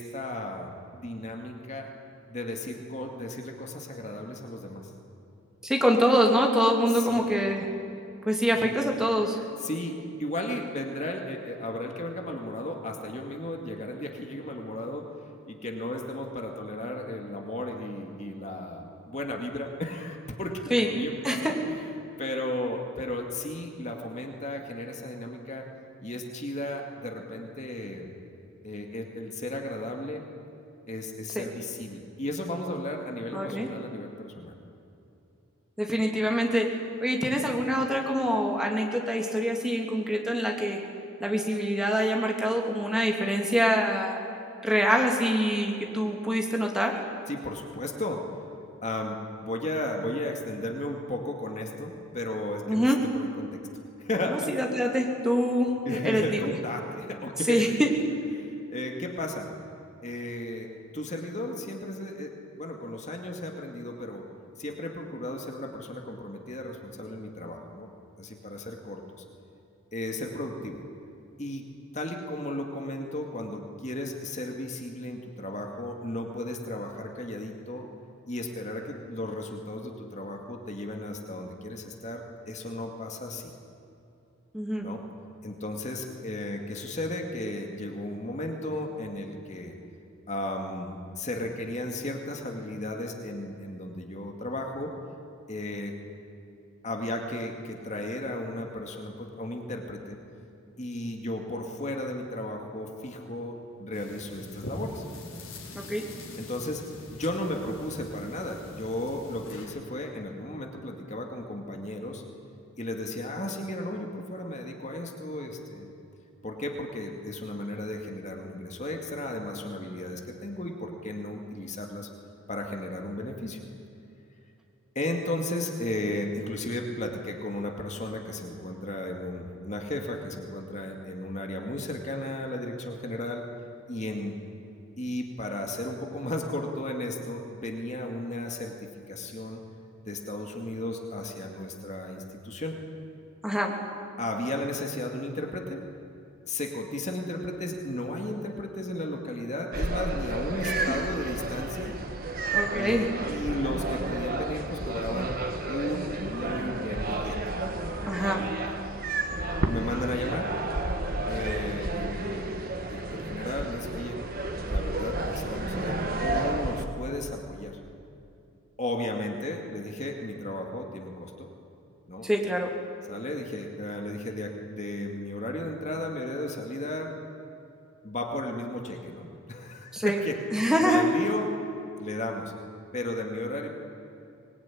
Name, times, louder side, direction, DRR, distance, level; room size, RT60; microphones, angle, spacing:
voice 1, 0.0-1.9 2.3-4.9 6.9-7.3 9.6-15.1 15.5-21.8 22.2-25.7 26.0-28.1 28.6-30.2 30.9-34.6 47.3-48.2 48.8-53.7 54.0-54.5 55.9-57.6 58.4-59.5 60.0-64.3 64.6-67.9 68.2-69.0 69.9-70.8 71.4-71.6 71.9-77.9 78.3-83.5 84.8-85.0 85.4-89.8 90.3-94.9 95.5-96.0 96.8-100.2 100.8-105.1 106.4-106.8 107.1-112.2 112.8-115.9 116.4-122.1 122.5-123.6 125.0-133.5 133.9-134.4 135.0-138.7 139.1-139.6 140.1-142.8 144.2-145.8 146.4-152.0 152.7-155.3 155.7-157.4 158.3-158.5 159.6-160.5 161.3-164.2 164.7-167.8 168.8-171.5 172.1-172.3 173.1-177.1 178.0-180.4 180.8-181.6 182.0-182.5 182.9-183.7, left 1 dB, 35° left, 3 dB, 2.2 m, -34 dB
voice 2, 5.6-7.7 8.3-9.4 20.7-20.9 21.2-21.5 31.3-31.5 33.3-33.7 35.8-36.7 37.0-40.8 41.2-44.2 44.6-47.0 52.7-53.0 54.3-56.5 57.5-57.9 84.5-84.9 105.7-106.1 143.4-143.7 150.6-150.9 152.5-153.1 158.1-158.4 172.2-172.7 179.9-180.2 180.5-181.0, equal, 5° right, 0 dB, 2.9 m, -25 dB
sound 1, 103.9-109.7, left 1 dB, 70° left, 5.4 m, -43 dB
sound 2, 149.7-166.8, right 2 dB, 45° right, 1.7 m, -31 dB
24.5 x 20.0 x 10.0 m, 2.6 s
head